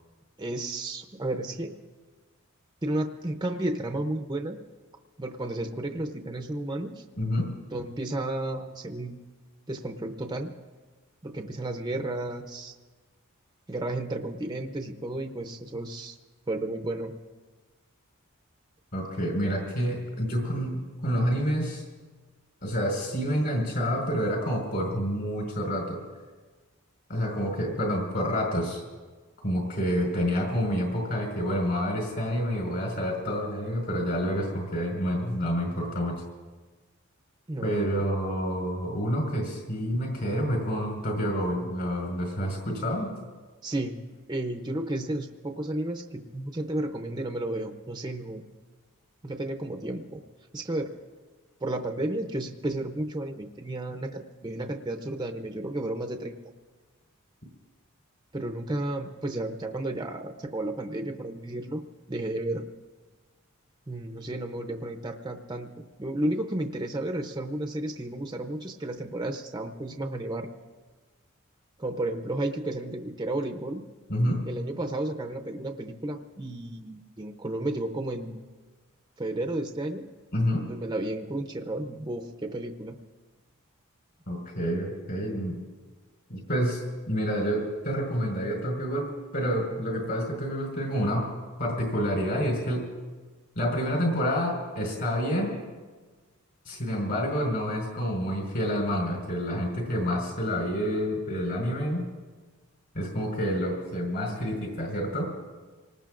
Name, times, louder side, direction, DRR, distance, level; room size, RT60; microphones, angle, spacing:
voice 1, 0.4-1.7 2.8-4.6 5.2-7.0 7.7-9.1 9.7-10.5 11.2-12.7 13.7-16.2 16.5-17.1 37.5-37.7 43.6-44.0 44.3-48.4 49.2-50.2 50.5-50.9 51.6-56.4 58.3-61.8 62.1-62.6 63.9-65.7 66.0-70.5 71.8-73.8 74.5-78.4 79.2-80.1 80.6-82.9, right 1 dB, 20° right, 4 dB, 0.6 m, -32 dB
voice 2, 7.2-7.6 18.9-21.8 22.6-26.0 27.1-28.8 29.4-36.2 37.6-43.1 74.1-74.5 80.3-80.7 84.3-85.6 86.3-92.9 93.6-95.6 96.6-102.1 102.9-105.3, equal, 55° left, 0 dB, 4.8 m, -28 dB
26.5 x 19.5 x 2.5 m, 1.4 s
head